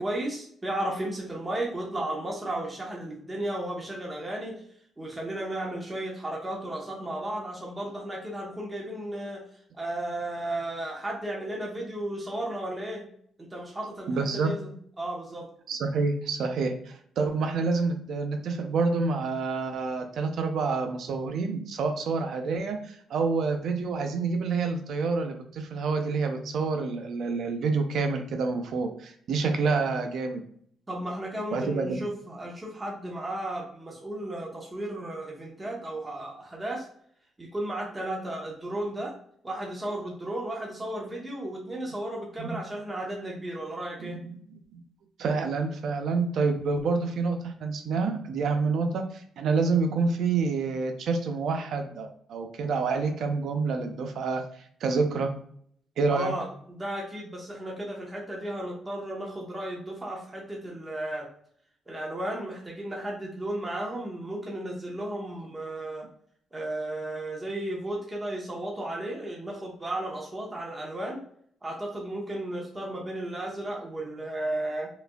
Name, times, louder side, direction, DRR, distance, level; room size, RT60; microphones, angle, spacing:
voice 1, 0.0-4.5 5.0-9.4 9.7-13.0 13.4-14.7 15.0-15.4 30.9-36.9 37.4-39.1 39.4-44.2 56.1-61.3 61.9-66.0 66.5-71.2 71.6-74.9, right 1 dB, 20° right, -3 dB, 1.1 m, -34 dB
voice 2, 14.1-14.5 15.7-30.4 31.5-32.0 42.4-42.6 44.0-44.8 45.2-54.4 54.8-55.3 56.0-56.3, right 4 dB, 70° right, 5 dB, 0.7 m, -28 dB
5.3 x 2.5 x 2.3 m, 0.62 s
cardioid pair, 90°, 0 cm